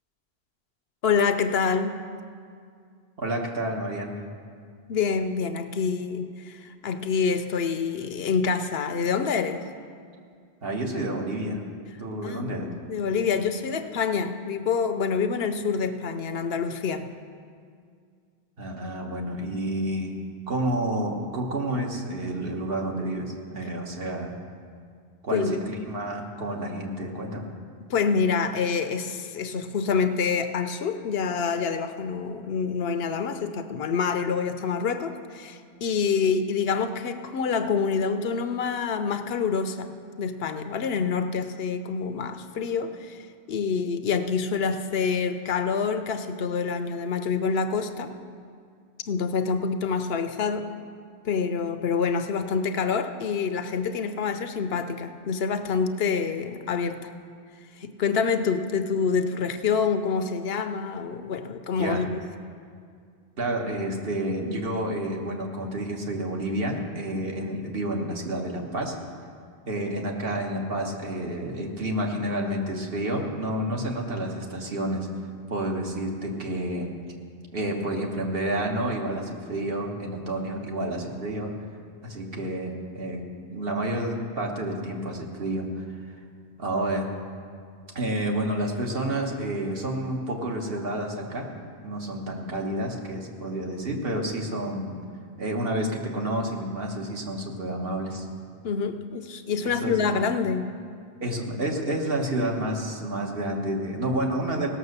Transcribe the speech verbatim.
Hola, ¿qué tal? Hola, ¿qué tal, Marian? Bien, bien, aquí, aquí estoy en casa. ¿De dónde eres? Ah, yo soy de Bolivia. ¿Tú de Ah, dónde eres? de Bolivia. Yo soy de España. Vivo, bueno, vivo en el sur de España, en Andalucía. Ah, bueno, ¿y cómo, co- cómo es el, el lugar donde vives? Eh, o sea, ¿cuál es el Pues, clima? ¿Cómo es la gente? Cuéntame. pues mira, eh, es, eso es justamente al sur, ya, ya debajo no, no hay nada más, está como el mar y luego ya está Marruecos. Y, y digamos que es como la comunidad autónoma más calurosa de España, ¿vale? En el norte hace como más frío y, y aquí suele hacer calor casi todo el año. Además, yo vivo en la costa, entonces está un poquito más suavizado, pero, pero bueno, hace bastante calor y la gente tiene fama de ser simpática, de ser bastante abierta. Cuéntame tú, de tu, de tu región, cómo se llama, o bueno, cómo Ya, vives. claro, este, yo, eh, bueno, como te dije, soy de Bolivia, eh, en- vivo en la ciudad de La Paz. Eh, en acá en La Paz eh, el clima generalmente es frío, no, no se notan las estaciones. Puedo decirte que Eh, por ejemplo, en verano igual hace frío, en otoño igual hace frío, así que eh, la mayor parte del tiempo hace frío. Ahora, eh, bueno, las personas eh, son un poco reservadas acá, no son tan cálidas que se podría decir, pero sí son, eh, una vez que te conocen y demás, sí son súper amables. Ujú. Es- Y es una Eso es, ciudad grande. eso, es, es la ciudad más, más grande de, no, bueno, una de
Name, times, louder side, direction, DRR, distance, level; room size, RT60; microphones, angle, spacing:
voice 1, 1.0-2.0 4.9-9.6 12.2-17.1 25.3-25.6 27.8-39.9 40.2-48.2 49.1-50.7 51.2-57.1 57.8-62.3 98.6-100.8, left 5 dB, 70° left, 9 dB, 0.9 m, -27 dB
voice 2, 3.2-4.1 10.6-11.6 12.0-12.7 18.6-20.1 20.5-24.3 25.2-27.5 61.8-62.0 63.4-68.9 69.7-75.1 75.5-76.9 77.5-81.5 82.0-83.2 83.5-85.8 86.6-87.1 87.9-91.5 91.8-95.0 95.4-98.2 99.8-100.0 101.2-104.7, right 1 dB, 65° right, 1 dB, 1.5 m, -29 dB
17.0 x 6.4 x 6.6 m, 2.2 s
omnidirectional pair, 1.1 m